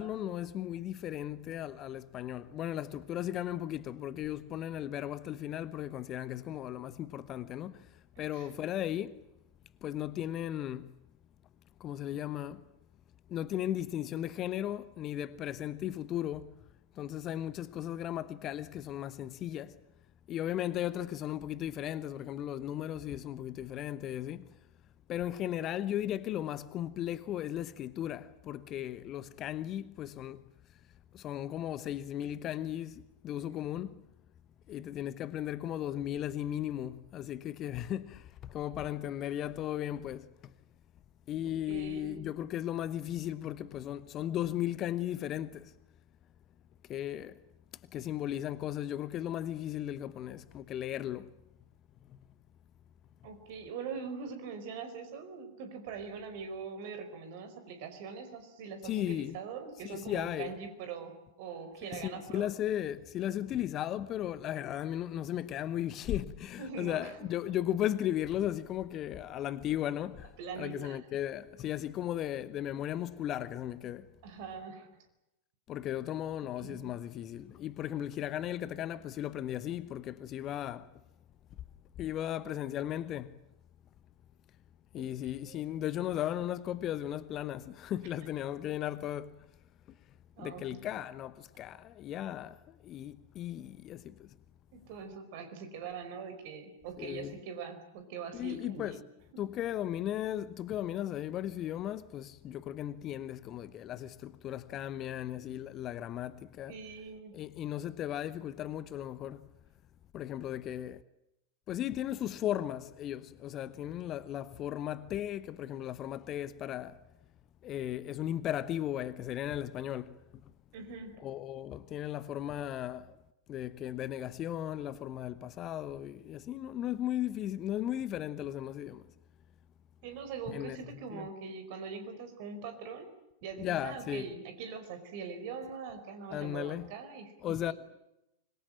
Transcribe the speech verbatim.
no es muy diferente al, al español. Bueno, la estructura sí cambia un poquito, porque ellos ponen el verbo hasta el final porque consideran que es como lo más importante, ¿no? Pero fuera de ahí, pues no tienen, ¿cómo se le llama? No tienen distinción de género ni de presente y futuro. Entonces hay muchas cosas gramaticales que son más sencillas. Y obviamente hay otras que son un poquito diferentes. Por ejemplo, los números sí es un poquito diferente y así. Pero en general yo diría que lo más complejo es la escritura, porque los kanji pues son, son como seis mil kanjis de uso común y te tienes que aprender como dos mil así mínimo, así que, que como para entender ya todo bien pues. Y yo creo que es lo más difícil porque pues son, son dos mil kanji diferentes que, que simbolizan cosas. Yo creo que es lo más difícil del japonés, como que leerlo. Bueno, justo que mencionas eso, creo que por ahí un amigo me recomendó unas aplicaciones, no sé si las has sí, utilizado, que sí, son sí como hay. Kanji Pro o Hiragana sí, Pro. Sí las, he, sí las he utilizado, pero la verdad a mí no, no se me queda muy bien. O sea, yo, yo ocupo escribirlos así como que a la antigua, ¿no? Planita. Para que se me quede, sí, así como de, de memoria muscular que se me quede. Ajá. Porque de otro modo no, sí es más difícil. Y por ejemplo el hiragana y el katakana pues sí lo aprendí así, porque pues iba, iba presencialmente. Y sí, sí, de hecho nos daban unas copias de unas planas, las teníamos que llenar todas. De que el K, no, pues K, ya, y, y, y así pues. Y todo eso para que se quedara, ¿no? De que, ok, sí. Ya sé que va, o que va así. Y, y pues, tú que domines, tú que dominas ahí varios idiomas, pues yo creo que entiendes como de que las estructuras cambian y así, la, la gramática. Sí. Y, y no se te va a dificultar mucho a lo mejor. Por ejemplo, de que... Pues sí, tienen sus formas ellos, o sea, tienen la, la forma T, que por ejemplo la forma T es para, eh, es un imperativo, vaya, que sería en el español. Uh-huh. O, o tienen la forma de, que, de negación, la forma del pasado, y, y así, no, no es muy difícil, no es muy diferente a los demás idiomas. Sí, no sé, como que siento que como que cuando ya encuentras como un patrón, ya dices, ya, ah, sí. Okay, aquí lo saqué el idioma, acá no, acá, y... O sea...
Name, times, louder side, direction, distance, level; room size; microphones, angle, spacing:
voice 1, 0.0-7.9 8.2-9.2 9.8-10.9 11.8-12.6 13.3-16.5 16.9-19.8 20.3-24.5 25.1-30.4 31.1-34.0 34.7-40.5 41.3-45.7 46.9-47.4 47.9-51.3 52.1-52.2 58.8-59.4 59.8-60.5 61.9-70.3 70.6-74.1 75.7-80.9 82.0-83.3 84.9-89.4 90.4-94.3 97.0-97.3 98.3-99.0 99.4-106.8 107.3-109.5 110.1-111.0 111.7-117.0 117.6-120.2 121.2-123.2 123.5-129.0 130.5-130.8 131.1-131.3 133.6-134.3 136.3-136.9 137.4-137.7, left 12 dB, 30° left, 1.0 m, -36 dB
voice 2, 41.7-42.3 53.2-62.5 66.6-67.2 70.4-71.1 74.2-74.9 76.6-76.9 85.0-85.1 85.4-85.8 90.3-90.8 94.7-99.0 106.7-107.4 120.7-121.2 130.0-133.1 133.4-137.7, right 5 dB, 50° right, 4.7 m, -42 dB
25.5 x 22.5 x 8.8 m
figure-of-eight pair, 90°, 0 cm